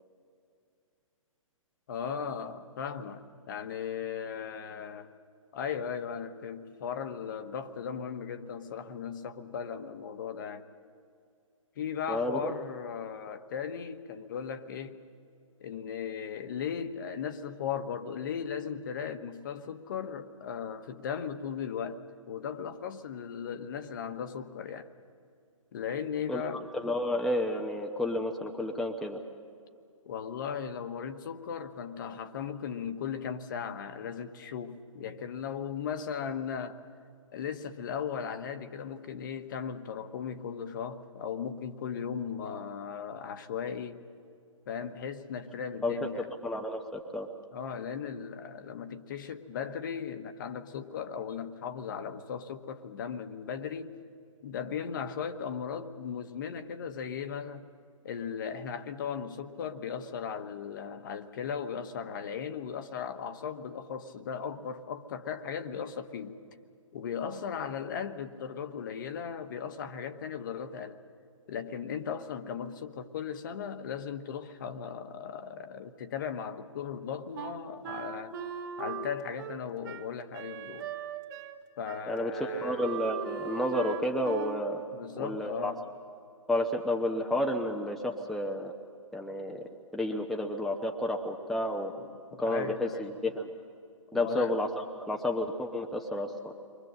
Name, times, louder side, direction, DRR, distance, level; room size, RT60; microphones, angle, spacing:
voice 1, 1.9-5.1 5.5-10.7 11.8-15.0 15.6-22.0 22.3-24.9 25.7-26.6 30.0-36.8 37.3-44.0 44.7-46.3 47.5-54.0 54.4-57.7 58.0-66.4 66.9-71.0 71.5-78.4 78.8-80.9 81.8-82.9 84.9-85.9 92.0-93.0 94.1-94.6, left 7 dB, 35° left, 9 dB, 1.2 m, -37 dB
voice 2, 12.1-12.5 26.3-26.4 26.7-29.2 45.8-46.1 46.4-47.3 82.1-82.3 82.6-84.8 85.2-85.7 86.5-88.7 89.1-89.6 89.9-91.9 92.4-93.5 94.1-94.7 95.1-96.5, left 1 dB, ahead, 2 dB, 0.8 m, -31 dB
Wind instrument woodwind instrument, 77.3-81.6 81.9-82.1 82.3-84.6, right 7 dB, 35° right, 2.2 m, -39 dB
29.5 x 23.5 x 7.7 m, 2.4 s
figure-of-eight pair, 135°, 17 cm